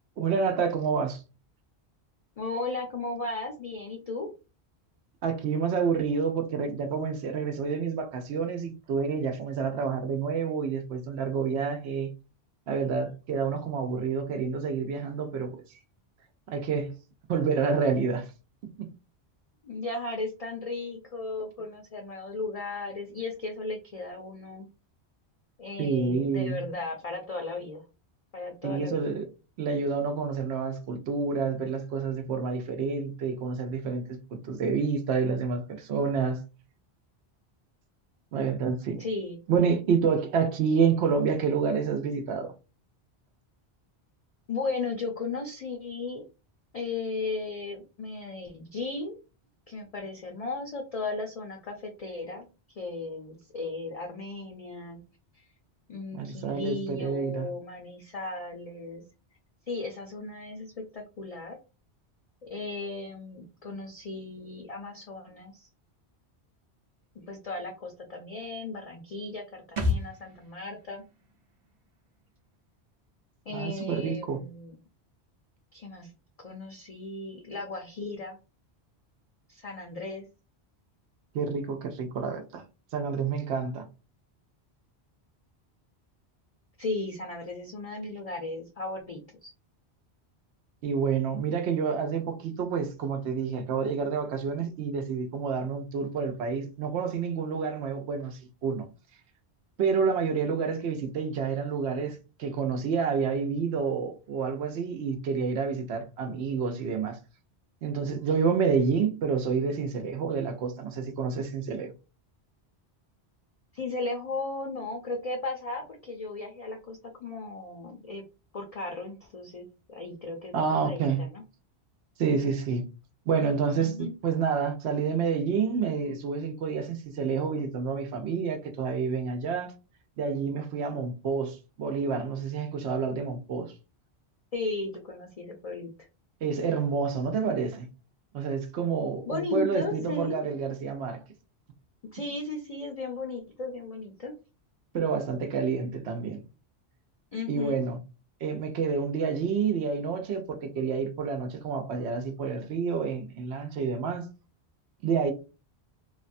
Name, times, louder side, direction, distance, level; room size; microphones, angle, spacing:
voice 1, 0.2-1.2 5.2-12.1 12.7-15.6 16.5-16.9 17.3-18.3 18.8-18.9 25.8-26.6 28.6-29.2 29.6-36.4 38.3-39.0 39.5-42.5 56.1-57.5 73.5-74.4 81.3-82.6 82.9-83.9 90.8-98.9 99.8-107.2 107.8-111.9 120.5-121.2 122.2-122.8 123.3-129.7 130.2-133.7 136.4-137.9 138.3-141.2 144.9-146.4 147.5-148.0 148.4-154.3 155.0-155.3, right 5 dB, 85° right, 0.9 m, -28 dB
voice 2, 2.4-4.3 19.6-24.7 25.6-27.9 28.3-29.0 39.0-39.4 44.5-46.2 46.7-49.2 49.7-52.5 52.7-55.0 55.3-55.4 55.9-59.0 59.7-61.6 62.4-65.7 67.2-71.0 73.5-74.7 75.7-76.1 76.4-78.4 79.5-80.2 86.8-89.5 113.7-118.2 118.5-121.4 123.8-124.1 134.5-135.9 139.2-140.4 142.1-144.3 147.3-147.8, left 3 dB, 50° left, 0.5 m, -36 dB
sound 1, 69.8-73.3 73.5-73.6, left 3 dB, 35° right, 0.6 m, -35 dB
3.2 x 2.1 x 2.5 m
omnidirectional pair, 1.1 m